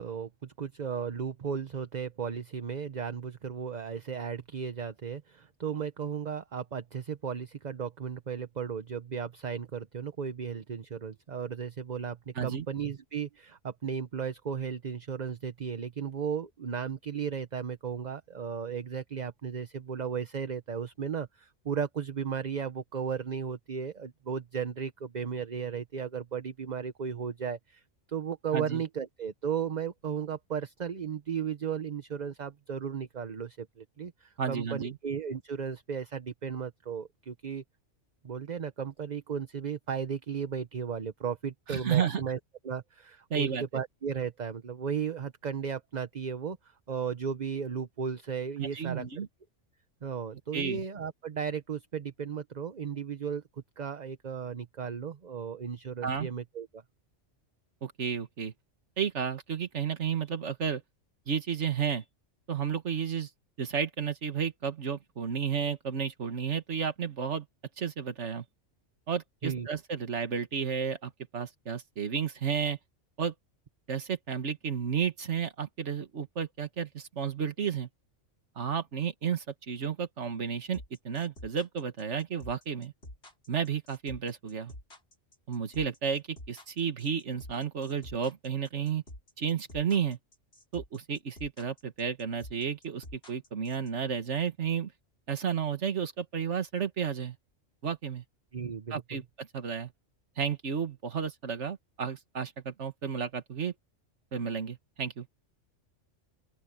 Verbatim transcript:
तो कुछ-कुछ अ, loop holes होते हैं पॉलिसी में, जानबूझकर वो ऐसे ऐड किए जाते हैं। तो मैं कहूँगा आप अच्छे से पॉलिसी का डॉक्यूमेंट पहले पढ़ो, जब भी आप साइन करते हो ना कोई भी हेल्थ इंश्योरेंस। और जैसे बोला आपने, हाँ जी, कंपनीज़ भी अपने एम्प्लॉइज़ को हेल्थ इंश्योरेंस देती है, लेकिन वो नाम के लिए रहता है, मैं कहूँगा अ, एग्ज़ैक्टली आपने जैसे बोला वैसा ही रहता है। उसमें ना पूरा कुछ बीमारियाँ वो कवर नहीं होती है, अ, बहुत जेनरिक बीमारियाँ रहती है, अगर बड़ी बीमारी कोई हो जाए तो वो हाँ कवर जी, नहीं करते। तो मैं कहूँगा पर्सनल इंडिविजुअल इंश्योरेंस आप ज़रूर निकाल लो सेपरेटली। हाँ जी, हाँ कंपनी जी, के इंश्योरेंस पे ऐसा डिपेंड मत रहो, क्योंकि बोलते हैं ना, कंपनी कौन-से भी फ़ायदे के लिए बैठी है वाले, प्रॉफ़िट मैक्सिमाइज़ करना सही उनके बात है। पास ये रहता है, मतलब वही हथकंडे अपनाती है वो, अ, जो भी लूप होल्स है हाँ ये जी, हाँ सारा जी, करती है। हाँ, तो ओके, ये आप डायरेक्ट उस पे डिपेंड मत रहो, इंडिविजुअल खुद का एक अ, निकाल लो अ, इंश्योरेंस, हाँ। ये मैं कहूँगा। Okay, okay. सही कहा क्योंकि कहीं न कहीं मतलब अगर ये चीज़ें हैं, तो हम लोग को ये चीज़ डिसाइड करना चाहिए भाई कब जॉब छोड़नी है, कब नहीं छोड़नी है, तो ये आपने बहुत अच्छे से बताया। और किस जी। तरह से रिलायबिलिटी है, आपके पास क्या सेविंग्स हैं और कैसे फैमिली की नीड्स हैं, आपके र ऊपर क्या-क्या रिस्पॉन्सिबिलिटीज़ हैं। आपने इन सब चीज़ों का कॉम्बिनेशन इतना गज़ब का बताया कि वाक़ई में मैं भी काफ़ी इम्प्रेस हो गया। और मुझे लगता है कि किसी भी इंसान को अगर जॉब कहीं न कहीं चेंज करनी है, तो उसे इसी तरह प्रिपेयर करना चाहिए कि उसकी कोई कमियाँ ना रह जाएँ, कहीं ऐसा ना हो जाए कि उसका परिवार सड़क पे आ जाए। वाक़ई में जी, काफ़ी बिल्कुल। अच्छा बताया। थैंक यू, बहुत अच्छा लगा। आस आशा करता हूँ फिर मुलाकात होगी, फिर मिलेंगे। Thank you.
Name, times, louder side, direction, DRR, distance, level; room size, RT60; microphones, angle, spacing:
voice 1, 0.0-27.8 28.1-37.6 38.2-42.4 42.6-49.3 50.0-53.4 53.8-56.8 69.4-69.7 98.5-99.2, right 7 dB, 40° right, 0.9 m, -35 dB
voice 2, 28.5-28.8 34.4-35.0 41.7-42.2 43.3-43.6 48.6-49.3 50.5-50.8 56.0-56.3 57.8-58.5 59.0-60.8 61.3-62.0 62.5-63.3 63.6-67.5 67.8-68.5 69.1-72.8 73.2-73.3 73.9-77.9 78.6-82.9 83.5-84.7 85.5-89.0 89.4-90.2 90.7-94.9 95.3-97.4 97.8-98.2 98.9-99.9 100.4-103.7 104.3-105.4, right 7 dB, 65° right, 1.9 m, -32 dB
sound 1, 80.7-93.9, left 1 dB, 55° left, 6.5 m, -47 dB
open air
omnidirectional pair, 1.3 m